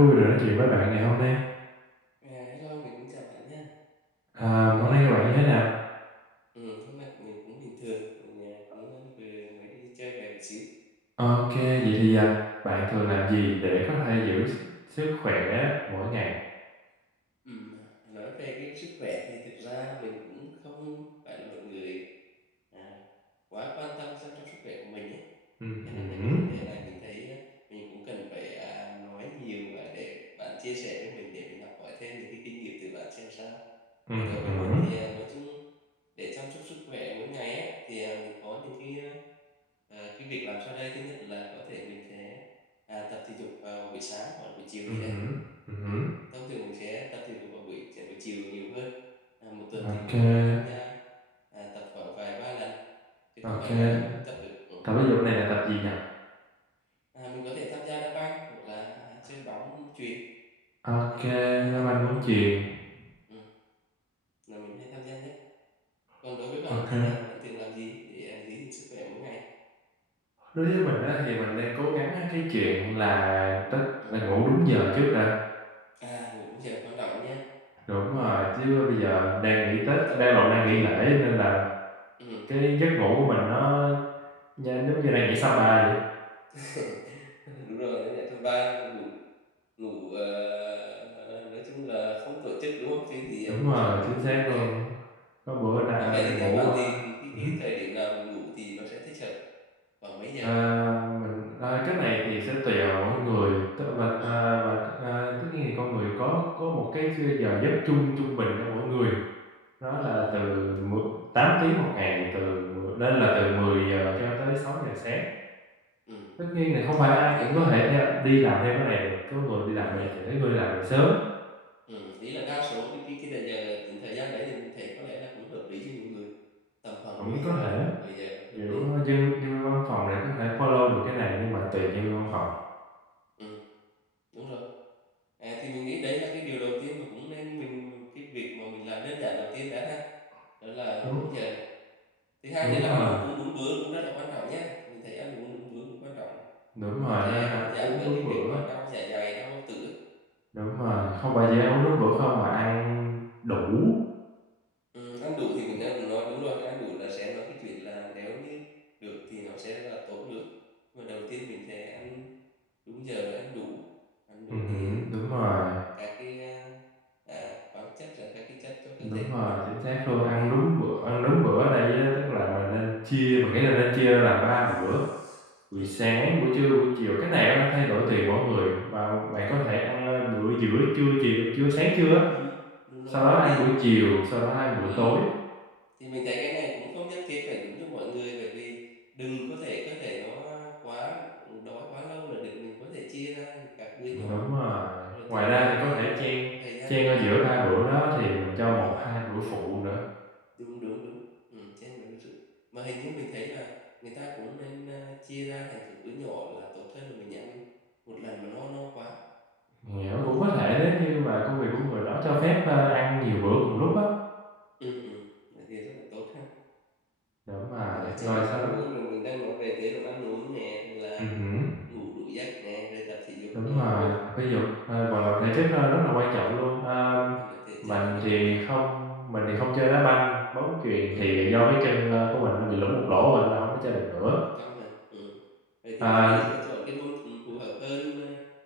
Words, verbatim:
Vui được nói chuyện với bạn ngày hôm nay. À, hello, mình cũng chào bạn nha. À, hôm nay của bạn như thế nào? Ừm, hôm nay của mình cũng bình thường, mình, à, cũng, ơ, vừa mới đi chơi về một xíu. OK, vậy thì, à, bạn thường làm gì để có thể giữ s sức khỏe mỗi ngày? Ừm, à, nói về cái sức khỏe thì thực ra mình cũng không phải là một người, à, quá quan tâm sao trong sức khỏe của mình ấy. Ừm Cho nên là cái hứm. vấn đề này mình thấy, a, mình cũng cần phải, à, nói nhiều và để bạn chia sẻ với mình để mình học hỏi thêm những cái kinh nghiệm từ bạn xem sao. Thì Ừm đối với mình hứm. thì, à, nói chung để chăm sóc sức khỏe mỗi ngày á, thì, à, mình có những cái, ơ, ờ, cái việc làm sau đây. Thứ nhất là có thể mình sẽ, à, tập thể dục vào buổi sáng hoặc là buổi chiều gì Ừm đấy. hứm, ừm hứm. Ừm, thông thường mình sẽ tập thể dục vào buổi ch buổi chiều nhiều hơn. À, một tuần thì mình, à, OK. tham gia, à, tập khoảng vài ba lần, chứ không OK, phải là ngày nào cũng tập được. Ừm. tập thể dục này là tập gì nhỉ? À, mình có thể tham gia đá banh hoặc là chơi bóng chuyền. OK, Đấy, là đá hai cái banh, bóng môn mà chuyền. ừm, là mình hay tham gia nhất. Còn đối với bạn thì, OK. à, bạn thường làm gì để, à, giữ gìn sức khỏe mỗi ngày? Đối với mình á thì mình đang cố gắng á cái chuyện là tức là Ừm. ngủ đúng giờ trước đã. À, ngủ đúng giờ quan trọng nha. Đúng rồi, chứ bây giờ đang nghỉ Tết đang lộn, đang nghỉ lễ nên là Ừm. cái giấc ngủ của mình nó nhanh giống như đang nhảy Samba vậy. Đúng rồi, nó nhảy Samba, ngủ ngủ, ờ, nói chung là không tổ chức, đúng không? Cái gì, à, Đúng mình sợ rồi, mình chính ngủ không xác đều. luôn. Có bữa Như na vậy thì theo ngủ, bạn thì, ơ ừm, cái ừm cái hứm. thời điểm nào mình ngủ thì nó sẽ thích hợp? Khoảng mấy giờ? Ờ, mình ờ, cái này thì sẽ tùy vào mỗi người, t và, Ừm. ờ, và, ờ, tất nhiên thì con người có có một cái ch giờ giấc trung trung bình cho mỗi người, đó là Ừm. từ mười tám tiếng một ngày, từ mười nên là từ mười giờ cho tới sáu giờ sáng. Ừm. Tất nhiên là không phải ai cũng có Thì, thể à theo đi làm theo cái này được, có người đi làm đúng về rồi. trễ, có người đi làm về sớm. Ừm, ý là đa số cái cái cái thời giờ thời gian đấy thì mình thấy có lẽ là cũng hợp lý cho nhiều người, tầm khoảng Cũng mười có giờ, thể, mười giờ hợp kiểu, lý. ơ, dân nhân viên văn phòng này có thể follow được cái này nhưng mà tùy nhân viên văn Ừm. phòng. Ừm, đúng rồi. À, thì mình nghĩ đấy là cái điều đầu tiên mà cũng nên mình cái việc mà mình làm đơn giản đầu tiên đã ha, đó là ngủ Đúng. đúng giờ này. Thứ hai nữa Đúng là ăn rồi. uống cũng đúng bữa cũng rất là quan trọng nhá, mình thấy ăn uống đúng bữa cũng quan trọng này. Đúng Nó rồi, nên sẽ ăn giảm uống bớt cái đúng việc bữa. mà đau dạ dày, đau bao tử ấy. Đúng rồi, không phải chỉ ăn uống đúng bữa không mà ăn đủ. Ừm, ăn đủ thì mình đã nói đúng rồi, ăn đủ là sẽ nói cái chuyện là nếu như được thì nó sẽ là tốt nữa. Mà đầu tiên mình sẽ ăn đúng giờ rồi ăn đủ, ăn đủ Ừm cái hứm, đúng rồi. các cái, a, à, khoáng chất rồi các cái chất cho cơ thể Đúng của mình. rồi, chính xác luôn, ăn Đấy, đúng bữa ừm. ăn đúng bữa ở đây á, tức là mình nên chia mình nghĩ là nên chia ra làm ba bữa, buổi Ừm. sáng, buổi trưa, buổi chiều. Cái này nó thay đổi tùy mỗi người, và bạn có thể ăn, ơ, bữa giữa trưa, chiều trưa sáng trưa á, Ừm, đúng rồi, sau đó ăn thì buổi chiều, sau đó ăn buổi ừm, tối. thì mình thấy cái này cũng không nhất thiết phải đúng cho mọi người, bởi vì đừng có thể cơ thể nó quá đói quá lâu là được, mình có thể chia ra các bữa Ừm, nhỏ, đúng rồi. rồi Ngoài tùy ra thì vào có cái, thể a, chan thời gian chan của ở mình. giữa ba bữa đó thì mình cho một Ừm. hai bữa phụ nữa. Đúng, đúng, đúng, ừm, chan bữa rượu. Mà hình như mình thấy là người ta cũng nên, a, chia ra thành các bữa nhỏ là tốt hơn là mình ăn một lần mà no no quá. Hiểu, cũng có thể nếu như mà công việc của Ừm. người đó cho phép, ơ, ăn nhiều bữa cùng lúc á. Ừm, ừm, vậy thì rất là tốt ha. Đúng Thì rồi, nói chung rồi là sau ăn đó uống rồi mình đang nói về chế độ ăn uống nè, rồi là Ừm hứm. ngủ đủ giấc nè, rồi tập thể dục Đúng nè, đúng rồi, không? tập thể dục, ờ, vận động thể chất, ơ, rất là quan trọng luôn. Ờm, Vận động thể chất là mình rất quan thì trọng. không mình thì không chơi đá banh, bóng chuyền Ừm. thì do cái chân, ơ, của mình nó bị lủng một lỗ rồi nên là hông có chơi được nữa. Cong hả? Ừm, vậy thì mình À nghĩ sẽ chọn cái môn, ừm, phù hợp hơn, ơ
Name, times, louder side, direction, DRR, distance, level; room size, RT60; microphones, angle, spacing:
voice 1, 0.0-1.4 4.3-5.8 11.2-12.3 12.6-14.5 15.0-16.3 25.6-26.7 34.1-34.8 44.9-45.3 45.7-46.1 49.8-50.7 53.4-54.2 54.8-56.0 60.8-62.7 66.7-67.1 70.5-75.3 77.9-81.7 82.5-84.0 84.6-86.0 93.5-94.9 95.5-96.9 97.3-97.5 100.4-109.2 109.8-115.2 116.4-121.2 127.2-127.9 128.5-132.6 141.0-141.2 142.6-143.1 146.8-148.6 150.5-154.0 164.5-165.8 169.0-175.0 175.7-182.2 183.1-185.3 194.2-196.5 196.9-200.0 209.8-214.1 217.5-218.8 221.2-221.9 223.5-227.4 227.8-234.4 236.0-236.4, equal, 15° right, -7 dB, 0.6 m, -25 dB
voice 2, 2.2-3.7 4.3-5.2 6.5-10.6 12.2-12.3 17.4-22.0 22.7-23.0 23.5-25.2 25.9-27.4 27.7-33.6 34.2-35.6 36.2-39.2 39.9-42.4 42.9-45.1 45.9-46.0 46.3-48.9 49.4-50.9 51.5-52.7 53.4-54.8 57.1-60.2 61.1-62.5 63.3-63.5 64.5-65.3 66.2-69.4 74.0-74.2 76.0-77.4 78.2-78.4 79.0-79.2 79.9-80.8 82.2-82.5 86.5-89.1 89.8-94.7 96.0-99.3 100.0-100.5 101.6-101.7 104.2-104.4 110.0-110.3 116.1-116.3 117.0-117.9 119.8-120.2 121.9-126.3 126.8-128.8 132.2-132.5 133.4-133.6 134.3-134.6 135.4-140.0 140.6-141.6 142.4-146.4 147.0-149.9 151.2-151.9 154.9-158.6 159.0-160.4 160.9-162.3 162.9-163.8 164.3-165.0 166.0-166.8 167.3-169.6 170.2-170.6 171.0-171.1 173.1-173.5 175.7-176.2 179.4-179.7 182.2-182.6 182.9-183.6 184.8-185.3 186.0-188.8 189.1-194.5 195.1-196.3 196.6-197.3 198.8-199.1 200.6-201.2 201.5-202.3 202.7-203.7 204.0-207.6 208.1-209.2 210.2-210.8 211.7-211.9 214.8-216.5 217.9-221.3 221.9-224.2 225.1-225.4 227.3-228.6 231.1-231.4 234.6-235.4 235.8-238.4, left 1 dB, 30° left, -5 dB, 0.5 m, -37 dB
2.2 x 2.1 x 3.7 m, 1.2 s
head